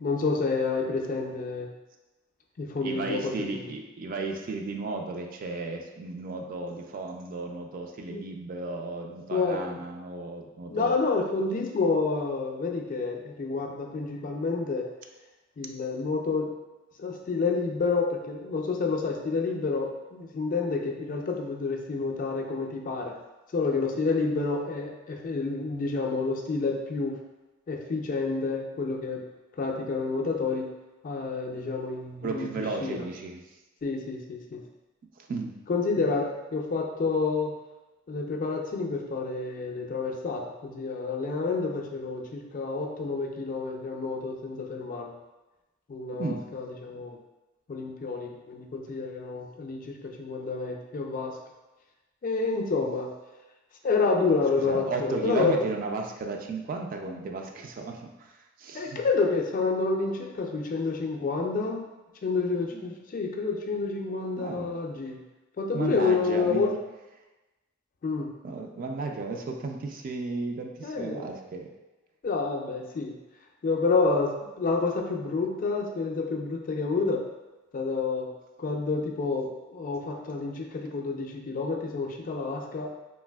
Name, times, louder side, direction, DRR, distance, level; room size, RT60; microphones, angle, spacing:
voice 1, 0.0-1.7 2.6-3.6 8.1-8.2 9.3-9.8 10.7-14.9 15.6-16.5 17.0-23.1 23.5-27.2 27.7-29.2 29.6-30.7 31.0-32.5 32.8-33.1 33.8-34.6 35.7-37.5 38.1-45.1 45.9-47.2 47.7-51.4 52.2-53.1 53.8-55.6 58.7-61.8 62.2-65.2 65.6-66.7 68.0-68.3 70.8-71.2 72.2-73.1 73.6-77.2 77.7-78.3 78.6-82.9, left 4 dB, 40° left, 1 dB, 0.3 m, -29 dB
voice 2, 2.8-11.0 32.2-33.4 35.2-35.5 46.2-46.4 54.6-58.3 58.6-59.0 62.7-62.9 64.4-64.7 65.7-66.7 68.4-71.7, right 3 dB, 45° right, 3 dB, 0.3 m, -34 dB
3.2 x 2.6 x 2.2 m, 1.1 s
head